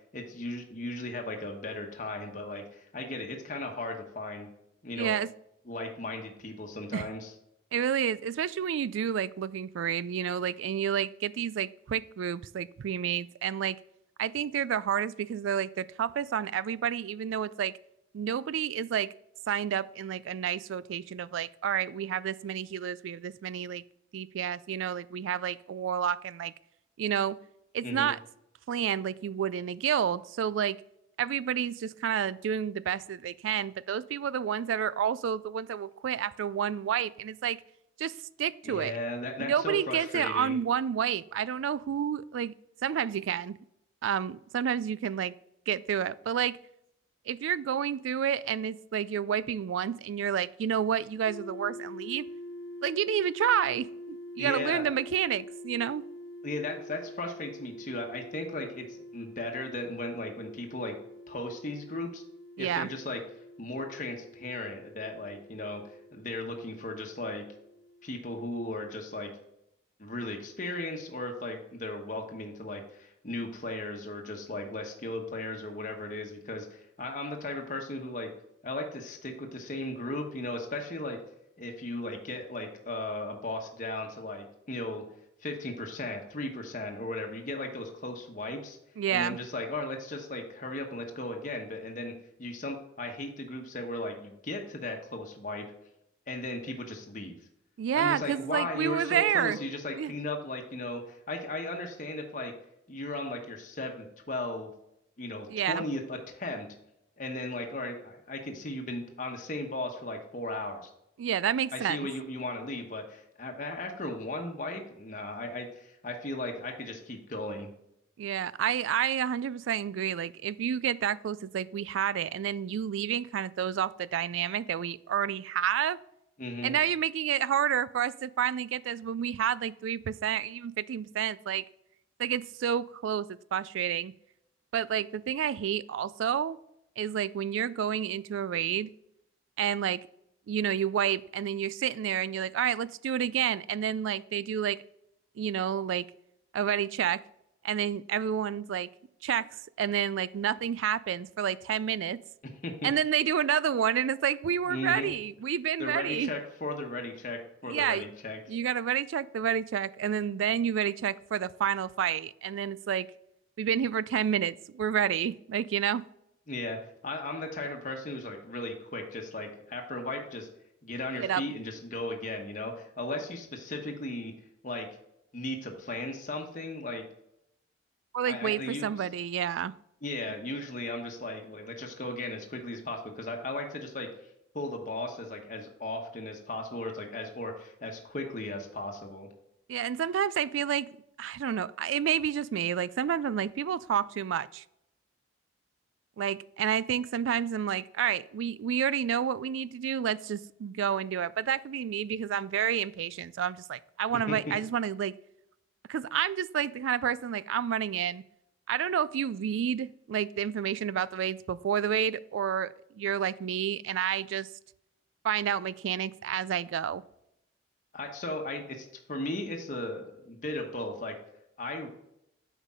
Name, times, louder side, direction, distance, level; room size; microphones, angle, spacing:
voice 1, 0.1-4.5 4.8-5.2 5.7-7.3 27.8-28.1 38.6-40.6 54.4-54.9 56.4-58.9 59.1-60.9 61.3-62.2 62.6-63.2 63.6-67.4 68.0-69.3 70.0-78.3 78.6-81.2 81.6-85.0 85.4-88.8 89.1-92.1 92.4-95.6 96.3-97.3 97.9-102.5 102.9-104.7 105.2-106.7 107.2-110.9 111.7-117.7 126.4-126.7 152.4-152.9 154.7-155.1 155.8-158.4 166.5-166.8 167.0-170.5 170.8-174.3 174.6-174.9 175.3-177.0 178.3-179.1 180.0-184.1 184.5-189.3 204.3-204.4 217.9-221.1 221.6-221.9, left 2 dB, 40° left, 1.1 m, -36 dB
voice 2, 5.0-5.3 6.9-7.1 7.7-13.8 14.2-17.7 18.1-19.1 19.5-23.8 24.1-26.5 27.0-27.4 27.7-28.2 28.7-30.8 31.2-37.6 38.0-38.9 39.4-42.5 42.8-43.6 44.0-45.3 45.7-46.6 47.3-52.3 52.8-56.0 62.6-62.9 89.0-89.4 97.8-99.6 100.0-100.1 105.5-105.8 111.2-112.1 118.2-126.0 126.6-131.7 132.2-134.1 134.7-136.6 137.0-138.9 139.6-140.0 140.5-144.8 145.4-146.1 146.5-147.2 147.6-148.9 149.2-149.5 149.8-152.2 152.8-156.3 157.7-158.1 158.5-163.1 163.6-166.1 171.2-171.4 178.1-179.7 189.7-190.9 191.2-194.6 196.2-205.2 205.9-208.2 208.7-214.5 215.2-217.0, right 9 dB, 85° right, 0.3 m, -29 dB
sound 1, 51.2-69.2, left 1 dB, 75° left, 0.6 m, -46 dB
8.3 x 5.1 x 3.7 m
head